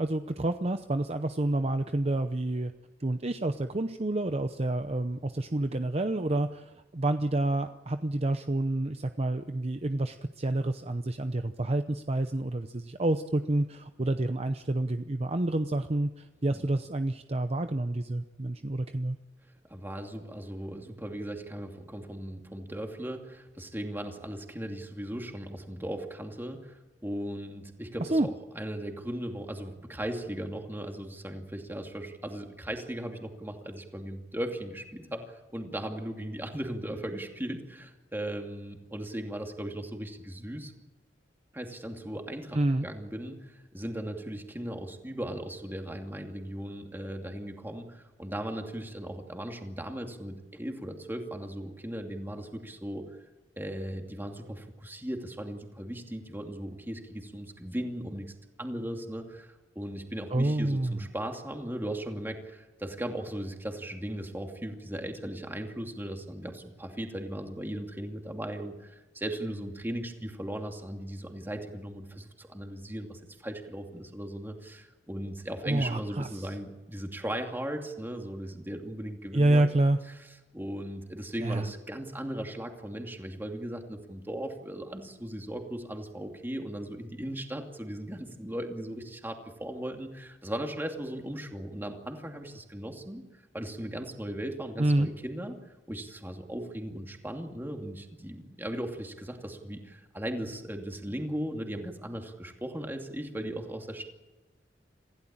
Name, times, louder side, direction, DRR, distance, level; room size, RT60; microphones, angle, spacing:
voice 1, 0.0-2.7 3.0-19.2 28.0-28.3 42.5-42.9 60.3-61.0 75.6-76.5 79.3-80.0 81.4-81.7 94.8-95.1, right 1 dB, 35° right, 8 dB, 0.8 m, -28 dB
voice 2, 19.7-40.7 41.5-53.1 53.6-79.9 80.5-95.6 95.9-104.1, right 1 dB, 10° right, 3 dB, 2.6 m, -37 dB
27.0 x 16.0 x 8.8 m, 1.2 s
head